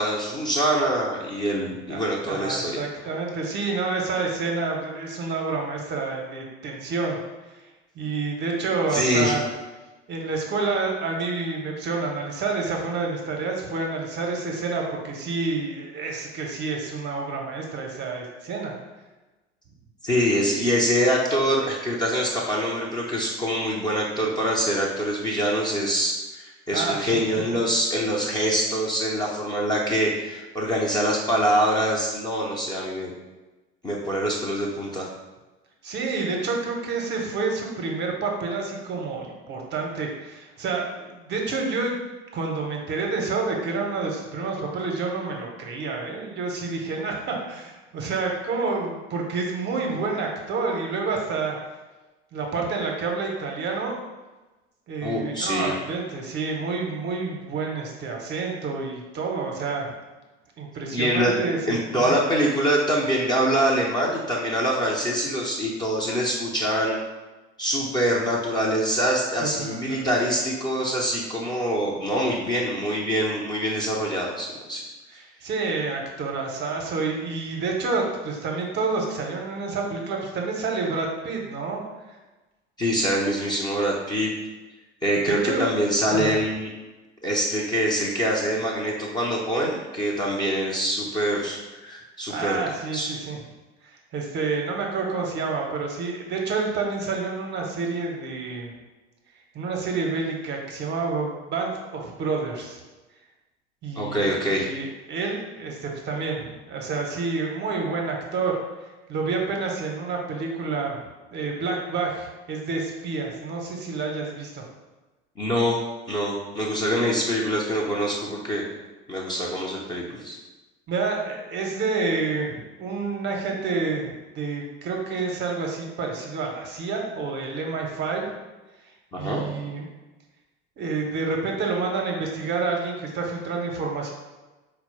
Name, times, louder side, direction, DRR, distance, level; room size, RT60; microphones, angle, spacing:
voice 1, 0.0-2.8 8.9-9.3 20.0-33.1 33.8-35.1 55.0-55.7 60.9-61.4 61.7-67.0 67.6-74.8 82.8-84.3 85.0-86.7 87.2-92.6 92.9-93.1 104.0-104.7 115.4-115.8 116.1-118.6 119.1-120.4 129.1-129.4, equal, 10° left, -4 dB, 0.5 m, -24 dB
voice 2, 1.9-7.2 7.9-9.4 10.1-18.8 26.7-27.2 35.8-41.9 42.3-51.6 52.3-53.9 54.9-59.9 60.6-62.2 69.4-70.1 75.1-81.8 82.1-82.2 85.3-85.6 86.1-86.3 92.3-93.4 93.8-98.7 99.5-102.8 103.8-108.6 109.1-111.0 111.3-114.7 120.9-128.3 129.2-129.9 130.8-134.1, right 4 dB, 30° right, 1 dB, 0.7 m, -28 dB
4.2 x 2.0 x 4.2 m, 1.2 s
figure-of-eight pair, 70°, 35 cm